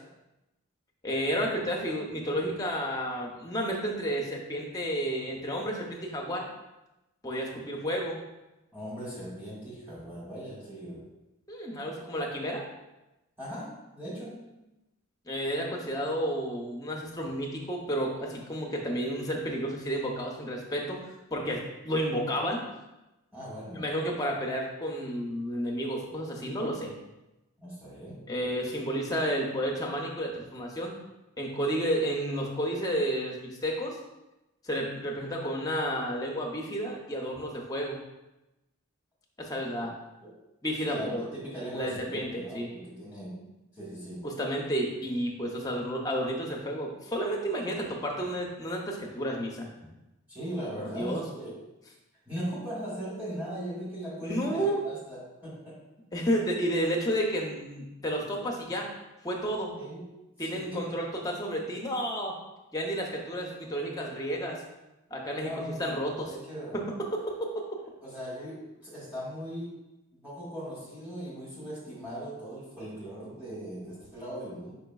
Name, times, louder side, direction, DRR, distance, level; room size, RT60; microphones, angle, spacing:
voice 1, 1.0-6.5 7.2-8.2 11.5-12.6 15.3-21.0 21.3-22.6 23.7-26.9 28.3-31.0 31.4-34.0 34.6-38.0 39.4-39.9 40.6-41.3 41.7-42.7 44.2-49.7 50.8-51.2 54.2-54.8 56.1-58.9 59.2-59.7 60.4-62.3 62.7-64.6 65.1-66.3 66.7-66.8 67.4-67.5, equal, 15° left, -1 dB, 0.6 m, -31 dB
voice 2, 8.7-11.0 13.4-14.5 23.3-23.8 27.6-28.2 40.2-40.4 40.8-43.5 43.7-44.3 50.3-51.5 52.2-55.7 59.7-60.1 60.4-61.0 65.4-66.8 68.0-69.8 70.1-74.7, equal, 10° right, -8 dB, 1.6 m, -39 dB
4.9 x 4.7 x 2.3 m, 0.98 s
head